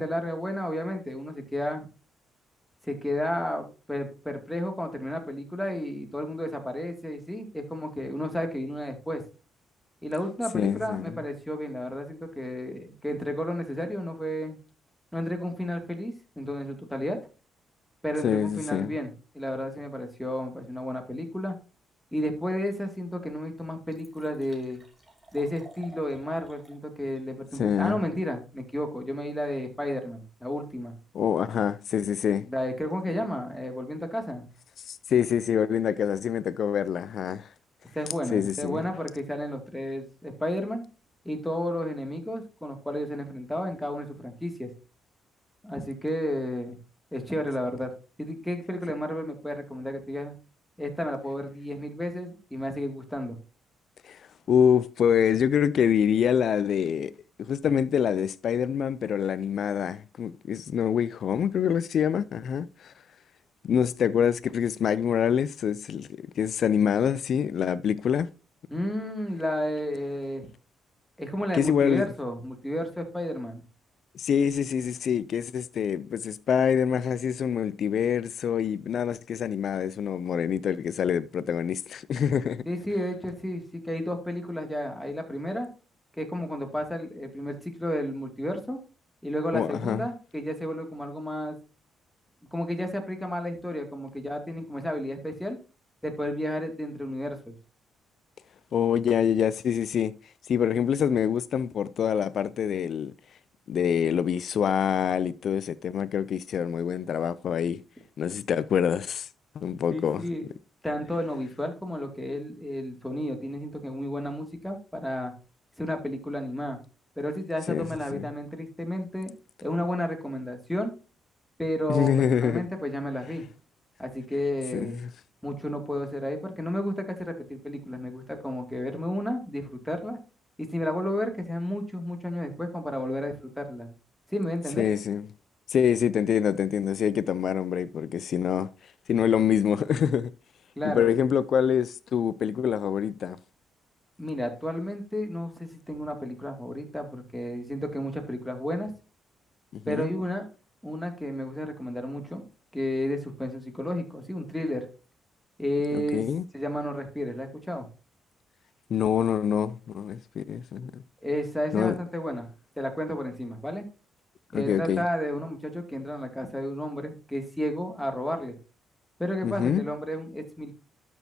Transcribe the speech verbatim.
de larga buena, obviamente, uno se queda, se queda per- perplejo cuando termina la película y todo el mundo desaparece, y sí, es como que uno sabe que vino una después. Y la última Sí, película me sí. pareció bien, la verdad siento que, que entregó lo necesario, no fue, no entregó un final feliz en todo en su totalidad, pero entregó Sí, un sí, final sí. bien. Y la verdad sí me pareció, me pareció una buena película. Y después de esa siento que no he visto más películas de, de ese estilo de Marvel, siento que le perdí un Sí. poco. Ah, no, mentira, me equivoco, yo me vi la de Spider-Man, la última. Oh, ajá, sí, sí, sí. La de, creo, ¿cómo que se llama? Eh, Volviendo a casa. Sí, sí, sí, volviendo a casa, sí me tocó verla. Ajá. Esa es Sí, buena, sí, esa es sí. buena porque ahí salen los tres Spider-Man y todos los enemigos con los cuales ellos se han enfrentado en cada una de sus franquicias. Así que es chévere, la verdad. ¿Y qué película de Marvel me puedes recomendar que te digas, esta me la puedo ver diez mil veces y me va a seguir gustando? Uf, pues yo creo que diría la de, justamente la de Spider-Man, pero la animada. ¿Cómo que es No Way Home? Creo que algo así se llama. Ajá. No sé si te acuerdas, creo que es Mike Morales, es el que es animada, sí, la película. Mm, la de- es como la Que de es igual, multiverso, multiverso de Spider-Man. sí, sí, sí, sí, sí, que es este, pues Spider-Man, así es un multiverso y nada más que es animada, es uno morenito el que sale de protagonista. Sí, sí, de hecho sí, sí que hay dos películas ya. Hay la primera, que es como cuando pasa el, el primer ciclo del multiverso, y luego la Oh, ajá, segunda, que ya se vuelve como algo más, como que ya se aplica más la historia, como que ya tienen como esa habilidad especial de poder viajar entre universos. oh, ya, ya, ya, sí, sí, sí. Sí, por ejemplo, esas me gustan por toda la parte del, de lo visual y todo ese tema. Creo que hicieron muy buen trabajo ahí. No sé si te acuerdas un Sí, poco. sí, tanto en lo visual como en lo que es el, el sonido. Tiene, siento que muy buena música para ser una película animada. Pero si ya esa Sí, no me sí, la vi sí. también tristemente, es una buena recomendación, pero personalmente pues ya me la vi. Así Sí, que mucho no puedo hacer ahí porque no me gusta casi repetir películas, me gusta como que verme una, disfrutarla, y si me la vuelvo a ver, que sean muchos, muchos años después como para volver a disfrutarla. ¿Sí me voy a sí, entender? sí. Sí, sí, te entiendo, te entiendo. Sí hay que tomar un break porque si no, si no es lo mismo. Y por Claro. ejemplo, ¿cuál es tu película favorita? Mira, actualmente no sé si tengo una película favorita porque siento que hay muchas películas buenas, pero hay Ujú. una, una que me gusta recomendar mucho, que es de suspenso psicológico, sí, un thriller. Ok. Es, se llama No Respires, ¿la has escuchado? No, no, no, no respires. Ajá. Esa, esa es No, bastante buena, te la cuento por encima, ¿vale? ok, Eh, ok. trata de unos muchachos que entran a la casa de un hombre que es ciego a robarle. Pero ¿qué pasa? Que el Ujú. hombre es un ex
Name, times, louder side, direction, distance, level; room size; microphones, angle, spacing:
voice 1, 0.0-1.9 2.8-9.2 10.0-14.6 15.1-17.2 18.0-21.6 22.1-24.8 25.3-30.9 32.5-34.5 37.9-40.8 41.2-44.7 45.6-46.8 47.1-47.9 48.2-50.4 50.8-53.4 68.7-70.5 71.2-73.6 82.7-85.7 86.2-88.8 89.2-91.6 92.5-95.6 96.0-97.5 109.9-110.5 110.8-115.3 115.8-116.8 117.2-119.3 119.6-120.9 121.6-123.5 124.0-125.0 125.4-130.2 130.6-133.9 134.3-134.8 140.8-141.1 144.2-148.9 149.9-150.5 150.8-152.5 152.7-154.9 155.6-156.3 156.5-157.9 161.2-162.5 162.8-163.9 164.5-168.5 169.2-170.7, equal, 5° left, 2.4 m, -32 dB
voice 2, 10.5-11.2 18.2-18.9 27.6-28.0 31.1-32.5 34.9-37.5 38.3-38.8 54.0-54.2 54.5-57.1 57.4-62.9 63.6-66.1 66.4-68.3 71.6-72.1 74.1-82.6 89.5-90.0 98.7-100.1 100.5-103.1 103.7-107.8 108.2-109.3 109.6-110.2 117.7-118.3 121.9-122.6 124.7-125.1 134.8-135.3 135.7-138.7 139.1-140.3 140.8-143.4 149.7-150.1 155.9-156.4 158.9-160.9 161.7-162.0 164.5-165.0 169.4-169.8, left 8 dB, 60° left, 0.4 m, -26 dB
Liquid, 22.7-22.8 23.3-23.4 23.6-26.8 27.2-27.3, right 2 dB, 20° right, 2.5 m, -51 dB
12.5 x 6.2 x 2.8 m
cardioid pair, 90°, 0 cm